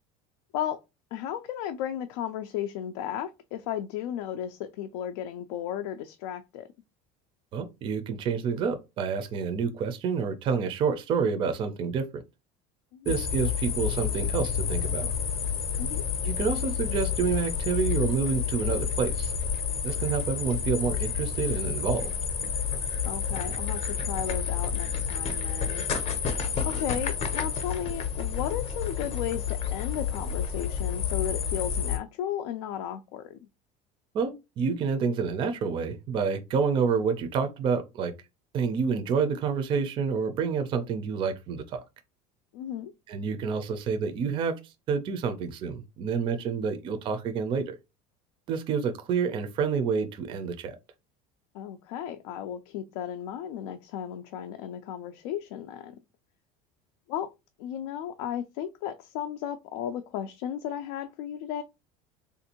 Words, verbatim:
Well, how can I bring the conversation back if I do notice that people are getting bored or distracted? Well, you can change things up by asking a new question or telling a short story about something different. This gives people something else to think about. Hmm. You can also suggest doing an activity or moving to another place. This can help everyone feel more interested and involved. Okay, I'll have to try those out next time then. Okay, now tell me, what are some good ways to end a conversation so that it feels natural and not awkward? Well, you can end things in a natural way by going over what you talked about, like saying you enjoyed the conversation or bringing up something you liked from the talk. Hmm. And you can also say that you have to do something soon, and then mention that you'll talk again later. This gives a clear and friendly way to end the chat. Okay, I will keep that in mind the next time I'm trying to end a conversation then. Well, you know, I think that sums up all the questions that I had for you today.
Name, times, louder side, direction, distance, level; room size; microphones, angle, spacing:
voice 1, 1.1-6.7 12.9-13.2 15.8-16.1 23.0-25.8 26.7-33.5 42.5-42.9 51.5-56.0 57.1-57.3 57.6-61.6, left 10 dB, 85° left, 0.4 m, -34 dB
voice 2, 7.5-12.2 13.1-15.1 16.2-19.3 19.8-22.1 34.1-38.1 38.5-41.8 43.1-44.5 44.9-47.8 48.5-50.7, right 6 dB, 30° right, 0.4 m, -28 dB
sound 1, 13.1-32.0, left 7 dB, 35° left, 0.6 m, -30 dB
3.5 x 2.5 x 2.8 m
cardioid pair, 170°, 18 cm